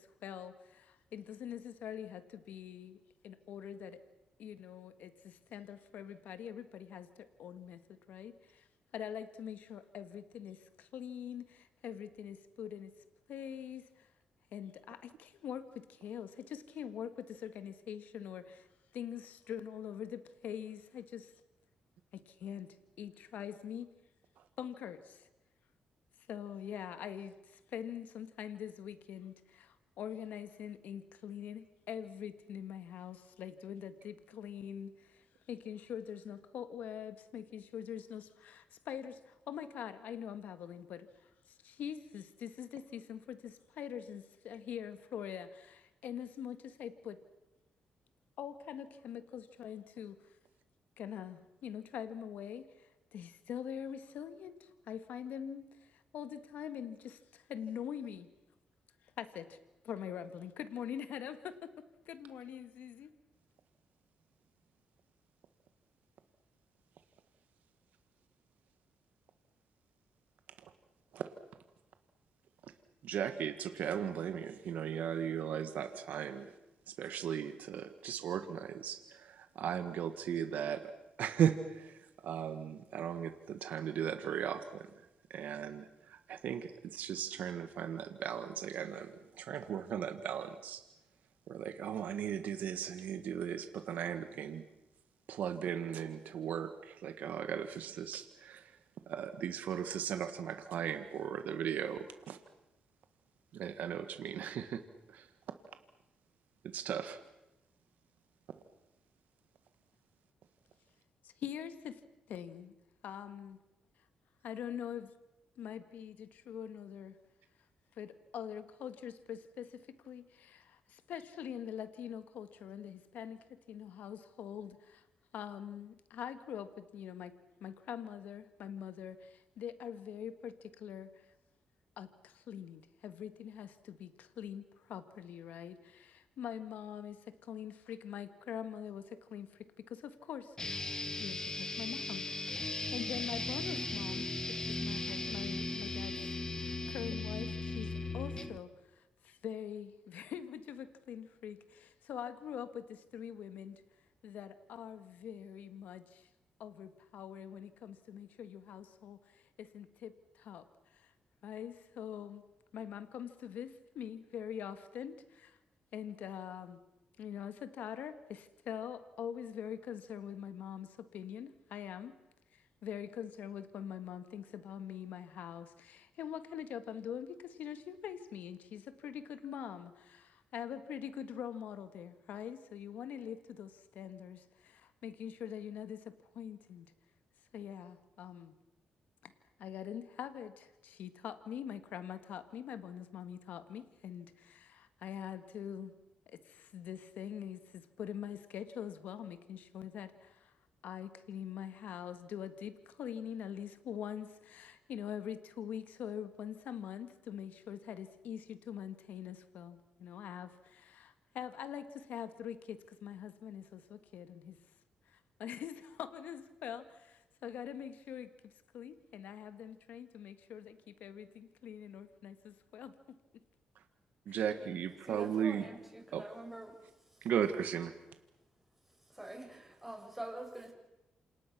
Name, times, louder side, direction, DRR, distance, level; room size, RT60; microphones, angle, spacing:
voice 1, 0.0-3.0 3.2-4.0 4.4-8.7 8.9-12.9 13.3-14.1 14.5-18.7 18.9-21.3 22.1-23.9 24.6-25.3 26.3-47.2 48.4-50.2 51.0-58.3 59.2-59.6 59.8-61.7 62.0-63.1 111.2-112.0 112.3-112.7 113.0-113.6 114.4-115.1 115.6-117.2 118.0-125.0 125.3-127.3 127.6-131.2 132.0-140.6 141.2-153.8 154.2-156.3 156.6-160.6 160.9-161.1 161.4-162.4 162.7-165.6 165.9-166.8 167.2-172.1 172.5-186.9 187.5-188.5 189.2-189.3 189.6-195.9 196.3-200.5 200.8-214.6 215.1-222.9 224.3-224.4, left 9 dB, 80° left, 11 dB, 1.6 m, -44 dB
voice 2, 73.0-76.5 76.9-80.8 81.2-82.0 82.2-84.9 85.3-90.8 91.5-94.6 95.3-98.6 99.1-102.4 103.5-104.8 105.1-105.2 106.6-107.2 224.3-225.7 226.1-226.2 227.2-227.9, right 8 dB, 80° right, 9 dB, 1.5 m, -37 dB
sound 1, 140.6-148.6, left 2 dB, 25° left, 2.0 m, -38 dB
voice 3, 225.0-226.8 227.1-227.3 229.1-230.7, right 1 dB, 5° right, 2 dB, 5.8 m, -46 dB
28.0 x 27.5 x 6.1 m, 0.95 s
cardioid pair, 95°, 3 cm